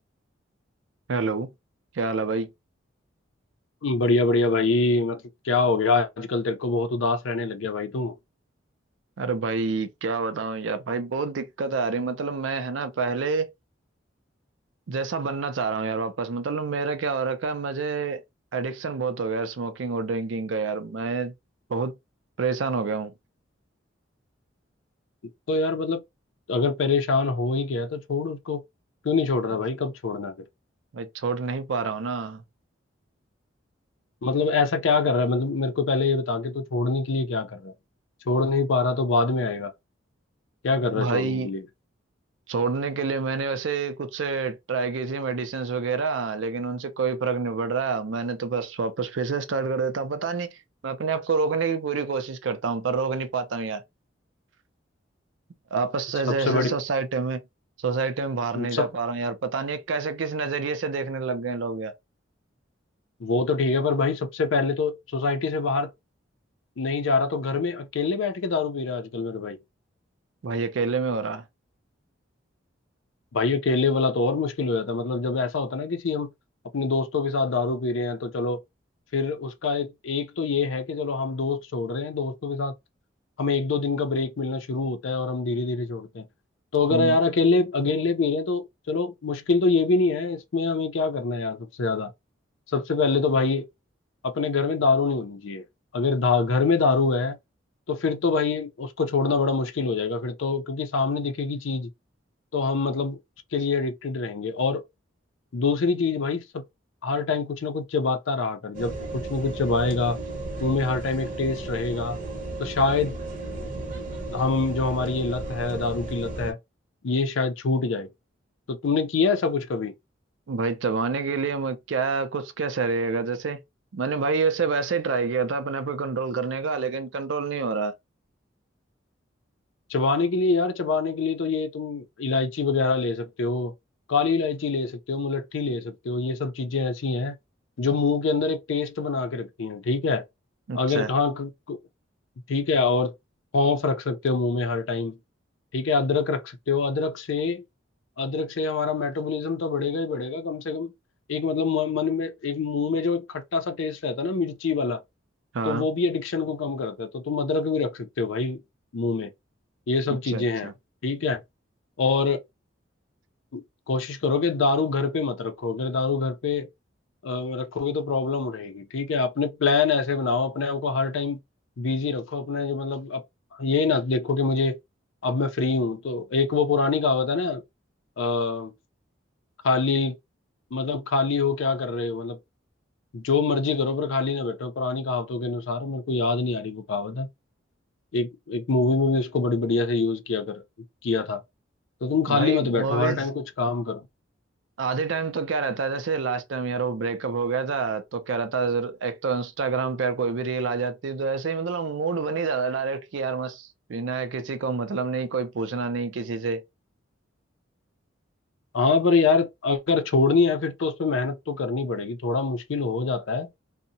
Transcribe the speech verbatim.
Hello. क्या हाल है भाई? बढ़िया बढ़िया भाई। मतलब क्या हो गया आजकल, तेरे को बहुत उदास रहने लग गया भाई तू। अरे भाई क्या बताऊं यार, भाई बहुत दिक्कत आ रही। मतलब मैं है ना पहले जैसा बनना चाह रहा हूँ यार वापस। मतलब मेरा क्या हो रखा है, मुझे एडिक्शन बहुत हो गया यार, स्मोकिंग और ड्रिंकिंग का। यार मैं बहुत परेशान हो गया हूँ। तो यार मतलब अगर परेशान हो ही गया तो छोड़ उसको। क्यों नहीं छोड़ रहा भाई, कब छोड़ना फिर? भाई छोड़ नहीं पा रहा हूँ ना। मतलब ऐसा क्या कर रहा है? मतलब मेरे को पहले ये बता के तू छोड़ने के लिए क्या कर रहा है। छोड़ नहीं पा रहा तो बाद में आएगा। क्या कर रहा है छोड़ने के भाई लिए? छोड़ने के लिए मैंने वैसे कुछ से ट्राई की थी मेडिसिन वगैरह, लेकिन उनसे कोई फर्क नहीं पड़ रहा। मैंने तो बस वापस फिर से स्टार्ट कर देता हूँ, पता नहीं। मैं अपने आप को रोकने की पूरी कोशिश करता हूँ पर रोक नहीं पाता हूँ यार। आपस से सबसे जैसे बड़ी सोसाइटी में सोसाइटी में बाहर नहीं जा सब पा रहा हूँ यार। पता नहीं कैसे किस नजरिए से देखने लग गए लोग यार। वो तो ठीक है, पर भाई सबसे पहले तो सोसाइटी से बाहर नहीं जा रहा तो घर में अकेले बैठ के दारू पी रहा है आजकल मेरे भाई। भाई अकेले में हो रहा है। भाई अकेले वाला तो और मुश्किल हो जाता है। मतलब जब ऐसा होता है ना, किसी हम अपने दोस्तों के साथ दारू पी रहे हैं तो चलो, फिर उसका एक, एक तो ये है कि चलो हम दोस्त छोड़ रहे हैं, दोस्तों के साथ हमें एक दो दिन का ब्रेक मिलना शुरू होता है और हम धीरे धीरे छोड़ते हैं। तो अगर हम्म। यार अकेले अकेले पी रहे हैं तो चलो, मुश्किल तो ये भी नहीं है। इसमें हमें क्या करना है यार? सबसे ज्यादा सबसे पहले तो भाई अपने घर में दारू नहीं होनी चाहिए। अगर दा, घर में दारू है तो फिर तो भाई उसको छोड़ना बड़ा मुश्किल हो जाएगा फिर तो, क्योंकि सामने दिखेगी चीज तो हम मतलब उसके लिए एडिक्टेड रहेंगे। और दूसरी चीज भाई, सब हर टाइम कुछ ना कुछ चबाता रहा कर। जब कुछ ना कुछ चबाएगा, मुंह में हर टाइम एक टेस्ट रहेगा, तो शायद हम जो हमारी ये लत है, दारू की लत है, ये शायद छूट जाए। तो तुमने किया ऐसा कुछ कभी? भाई चबाने के लिए मैं क्या कुछ कैसे रहेगा जैसे। मैंने भाई वैसे वैसे ही ट्राई किया था अपने आप को कंट्रोल करने का, लेकिन कंट्रोल नहीं हो रहा। चबाने के लिए यार, चबाने के लिए तो ये तुम इलायची वगैरह ले सकते हो। काली इलायची ले सकते हो, मुलट्ठी ले सकते हो। ये सब चीजें ऐसी हैं जो मुंह के अंदर एक टेस्ट बना के रखती हैं, ठीक है। अगर अच्छा। हाँ क- क- ठीक है। और सौंफ रख सकते हो मुंह में हर टाइम, ठीक है। अदरक रख सकते हो। अदरक से अदरक से हमारा मेटाबॉलिज्म तो बढ़ेगा ही बढ़ेगा कम से कम। एक मतलब म- मन में एक मुंह में जो एक खट्टा सा टेस्ट रहता है ना, मिर्ची वाला, तो हाँ। वो भी एडिक्शन को कम करता है। तो तुम अदरक भी रख सकते हो भाई मुंह में। ये सब अच्छा चीजें हैं, अच्छा। ठीक है। और कोशिश करो कि दारू घर पे मत रखो। अगर दारू घर पे अ, रखोगे तो प्रॉब्लम रहेगी, ठीक है। अपने प्लान ऐसे बनाओ, अपने आप को हर टाइम बिजी रखो। अपने जो मतलब अब ये ना देखो कि मुझे अब मैं फ्री हूं। तो एक वो पुरानी कहावत है ना, अ, खाली मतलब खाली हो क्या कर रहे हो, मतलब जो मर्जी करो पर खाली ना बैठो। पुरानी कहावतों के अनुसार, मेरे को याद नहीं आ रही वो कहावत है। एक एक मूवी में भी उसको बड़ी बढ़िया से यूज किया कर किया था। तो तुम खाली भाई मत बैठो, हर मूवीज टाइम कुछ काम करो। आधे टाइम तो क्या रहता है, जैसे लास्ट टाइम यार वो ब्रेकअप हो गया था तो क्या रहता है, जर- एक तो इंस्टाग्राम पे यार कोई भी रील आ जाती है तो ऐसे ही मतलब मूड बन ही जाता है डायरेक्ट कि यार बस बिना है, किसी को मतलब नहीं, कोई पूछना नहीं किसी से। हाँ पर यार, अगर छोड़नी है फिर तो उस पर मेहनत तो करनी पड़ेगी। थोड़ा मुश्किल हो जाता है,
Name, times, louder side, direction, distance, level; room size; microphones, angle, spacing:
voice 1, 1.1-1.5 1.9-2.5 9.2-13.5 14.9-18.2 18.5-21.3 21.7-22.0 22.4-23.1 30.9-32.4 40.9-41.5 42.5-50.6 50.8-53.8 55.7-57.4 57.8-61.9 70.4-71.4 86.9-87.2 120.5-123.6 123.9-127.9 140.7-141.1 155.5-155.8 160.3-160.7 192.3-193.2 194.8-206.6, right 4 dB, 75° right, 0.5 m, -27 dB
voice 2, 3.8-8.1 25.5-26.0 26.5-28.6 29.0-30.4 34.2-37.7 38.3-39.7 40.6-41.6 56.3-56.7 58.5-58.9 63.2-65.9 66.8-69.6 73.3-76.3 76.7-78.6 79.1-82.7 83.4-86.2 86.7-92.1 92.7-93.7 94.2-95.6 95.9-97.4 97.9-101.9 102.5-103.2 103.5-104.8 105.5-106.6 107.0-110.2 110.6-112.2 112.6-113.2 114.3-116.6 117.0-118.1 118.7-119.9 129.9-133.7 134.1-137.3 137.8-140.2 140.7-141.8 142.5-143.1 143.5-145.2 145.7-147.6 148.2-150.9 151.3-155.0 155.6-158.6 158.9-159.3 159.9-160.7 161.0-161.4 162.0-162.4 163.5-166.7 167.2-171.4 171.8-173.2 173.6-174.8 175.2-177.6 178.2-178.7 179.6-180.2 180.7-182.4 183.1-187.3 188.1-190.6 191.0-191.4 192.0-194.1 208.7-213.5, left 4 dB, 80° left, 0.5 m, -25 dB
sound 1, 108.7-116.5, right 2 dB, 45° right, 0.8 m, -34 dB
2.7 x 2.1 x 2.6 m
head